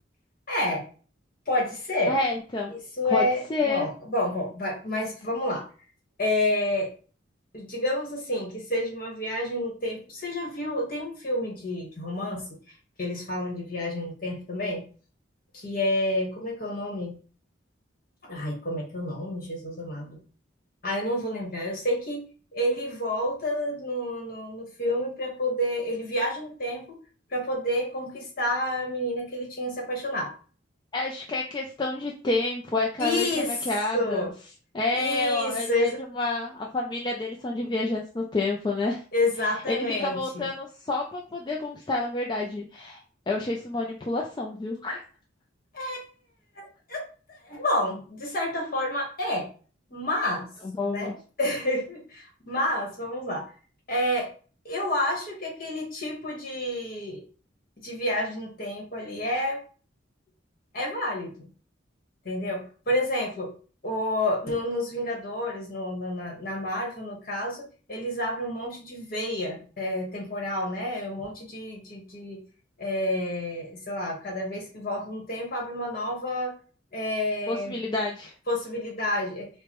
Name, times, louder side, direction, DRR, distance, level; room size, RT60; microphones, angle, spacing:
voice 1, 0.5-0.9 1.5-2.2 2.7-5.6 6.2-6.9 7.5-12.6 13.0-14.9 15.5-17.2 18.2-20.2 20.8-22.2 22.5-27.0 27.3-30.3 33.0-33.5 33.9-34.3 34.9-36.0 39.1-40.5 45.7-46.0 46.6-47.0 47.4-49.5 49.9-50.5 50.8-53.4 53.9-54.3 54.6-57.2 57.8-59.6 60.7-61.5 62.2-63.5 63.8-72.4 72.8-76.5 76.9-77.8 78.5-79.5, left 1 dB, 45° left, -1 dB, 1.2 m, -29 dB
voice 2, 2.1-2.7 3.1-3.2 3.5-3.9 30.9-34.2 34.7-39.0 39.7-43.0 43.3-45.0 50.6-51.1 77.5-78.3, left 2 dB, 25° left, -1 dB, 0.3 m, -29 dB
4.7 x 2.1 x 2.9 m, 0.40 s
head